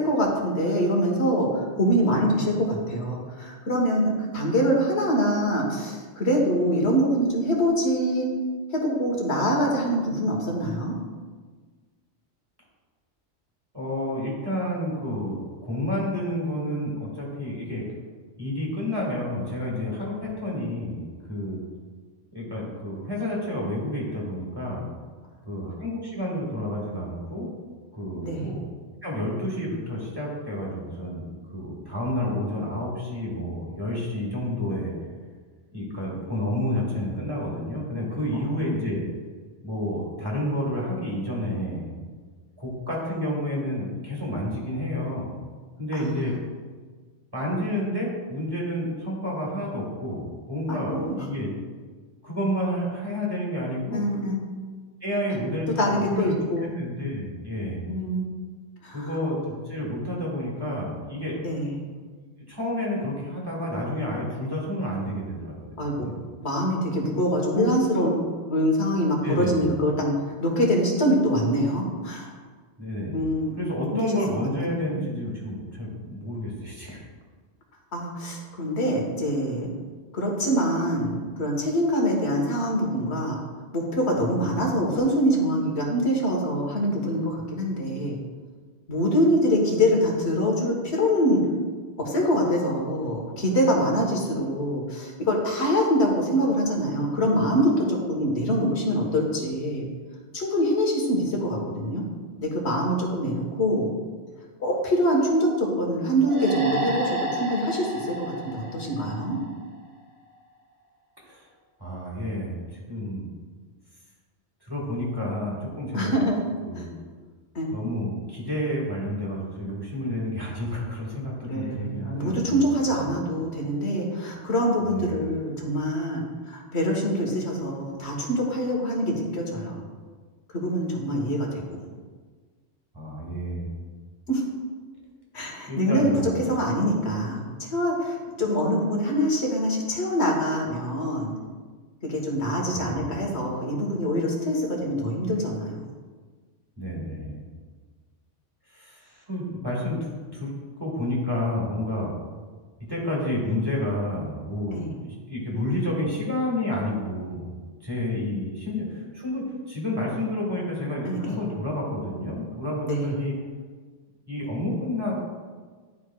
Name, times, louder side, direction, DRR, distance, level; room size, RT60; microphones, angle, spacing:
voice 1, 0.0-8.3 8.7-11.0 28.2-28.5 38.3-38.7 45.9-46.2 50.7-51.2 53.9-54.4 55.8-56.7 57.9-58.3 58.8-59.1 61.4-61.8 65.8-68.1 68.5-70.1 70.4-72.3 73.1-74.0 74.5-75.0 77.9-79.7 80.1-83.4 83.7-88.2 88.9-91.4 92.0-99.9 100.3-102.0 102.4-103.9 104.6-109.4 115.9-116.4 116.8-116.9 117.5-117.7 121.5-121.9 122.1-129.8 130.5-131.8 134.3-134.4 135.3-136.1 136.5-141.3 142.0-145.9 154.7-154.9 161.0-161.3 162.9-163.1, equal, 65° left, 0 dB, 1.5 m, -24 dB
voice 2, 13.7-17.8 18.4-21.6 22.3-24.9 25.4-27.5 27.9-28.7 29.0-34.9 35.7-39.0 39.6-41.9 42.6-45.4 45.8-46.3 47.3-51.5 52.2-54.2 55.0-57.8 58.9-61.4 62.5-66.2 67.3-68.1 69.2-69.7 72.8-73.3 73.6-77.0 111.2-111.5 111.8-113.3 114.6-116.1 116.7-116.9 117.7-122.6 122.9-123.0 124.8-125.1 132.9-133.7 135.7-136.5 142.7-143.1 146.8-147.4 148.7-150.5 150.8-152.1 152.9-157.5 157.8-163.3 164.3-165.1, left 1 dB, 20° right, -5 dB, 1.5 m, -30 dB
sound 1, 106.3-109.7, right 1 dB, 75° right, 1.9 m, -31 dB
11.0 x 4.7 x 2.2 m, 1.5 s
omnidirectional pair, 1.2 m